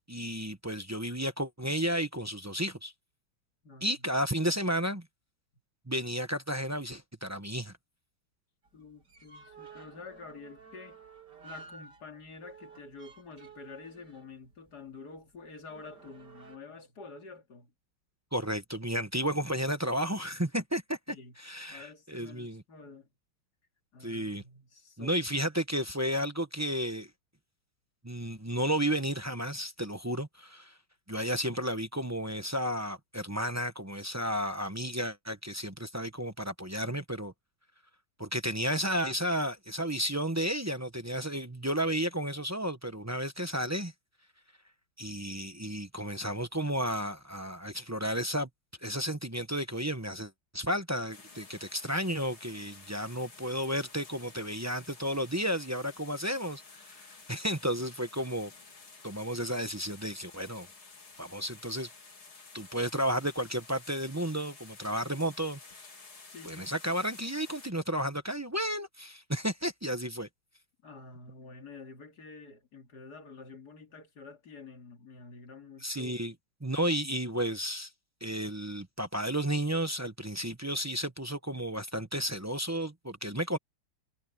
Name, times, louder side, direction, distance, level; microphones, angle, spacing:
voice 1, 0.1-2.9 3.8-5.1 5.9-7.8 18.3-22.6 24.0-24.4 25.0-27.1 28.0-30.7 31.1-37.3 38.2-43.9 45.0-48.5 48.8-57.0 57.3-58.5 59.0-60.7 61.2-61.9 62.5-65.6 66.4-70.3 75.8-76.3 76.6-77.9 78.2-83.6, equal, 15° right, 0.6 m, -32 dB
voice 2, 3.6-4.1 8.7-11.0 11.4-17.7 21.1-21.3 21.7-23.1 23.9-25.1 66.3-66.7 70.8-76.2, left 4 dB, 50° left, 3.0 m, -48 dB
sound 1, 8.6-16.6, right 5 dB, 55° right, 3.6 m, -53 dB
sound 2, 51.1-67.7, left 4 dB, 80° left, 4.7 m, -52 dB
omnidirectional pair, 2.3 m